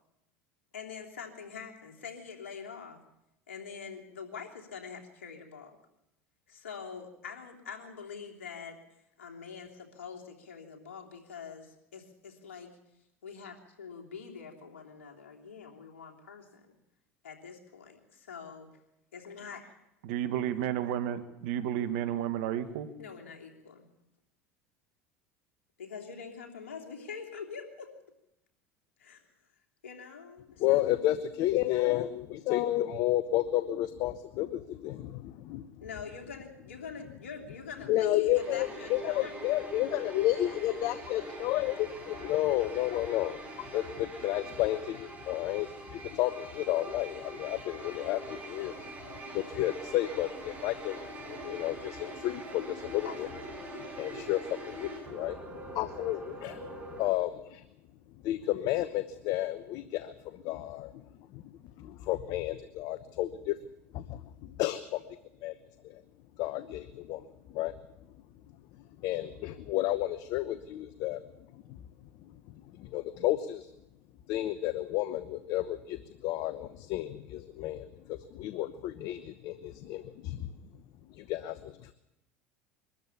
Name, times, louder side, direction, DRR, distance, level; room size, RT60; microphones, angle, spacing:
voice 1, 0.7-3.0 3.5-5.8 6.5-8.8 9.2-12.7 13.2-16.7 17.2-18.7 19.1-19.7 23.0-23.9 25.8-27.9 29.0-29.2 29.8-31.0 35.8-39.5 40.5-40.6 53.0-53.6, left 6 dB, 85° left, 2 dB, 3.2 m, -44 dB
voice 2, 20.0-22.9, right 10 dB, 70° right, 10 dB, 1.7 m, -32 dB
voice 3, 30.6-35.7 37.9-53.3 53.8-56.6 57.0-57.6 58.2-61.0 61.3-63.6 63.9-65.0 65.4-65.6 65.8-66.0 66.4-67.8 69.0-71.2 71.5-71.8 72.2-73.7 74.3-80.5 81.1-81.9, left 14 dB, 60° left, 12 dB, 1.0 m, -32 dB
sound 1, 38.3-57.1, right 2 dB, 20° right, 7.1 m, -44 dB
23.0 x 13.0 x 8.5 m, 0.87 s
hypercardioid pair, 80°, 7 cm